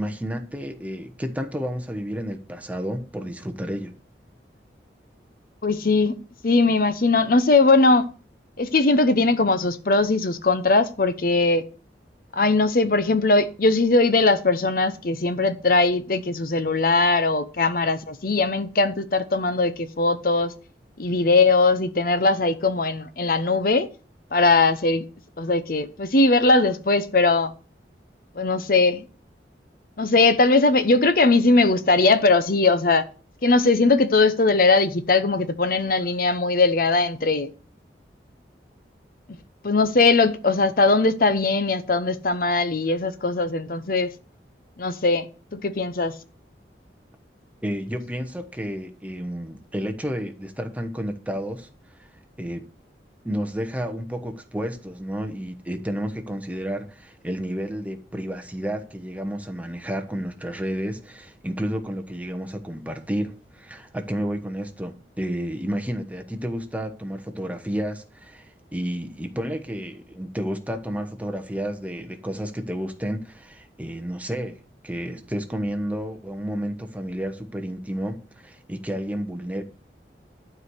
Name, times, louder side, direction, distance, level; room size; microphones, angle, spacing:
voice 1, 0.0-3.9 47.6-51.7 52.4-52.7 53.2-74.6 74.8-79.6, equal, 10° right, 1.1 m, -31 dB
voice 2, 5.6-6.1 6.4-8.1 8.6-11.7 12.4-20.5 21.0-23.9 24.3-25.0 25.4-27.5 28.4-29.0 30.0-33.1 33.4-37.5 39.6-44.1 44.8-45.3 45.5-46.1, left 3 dB, 55° left, 0.8 m, -20 dB
12.0 x 4.8 x 8.0 m
head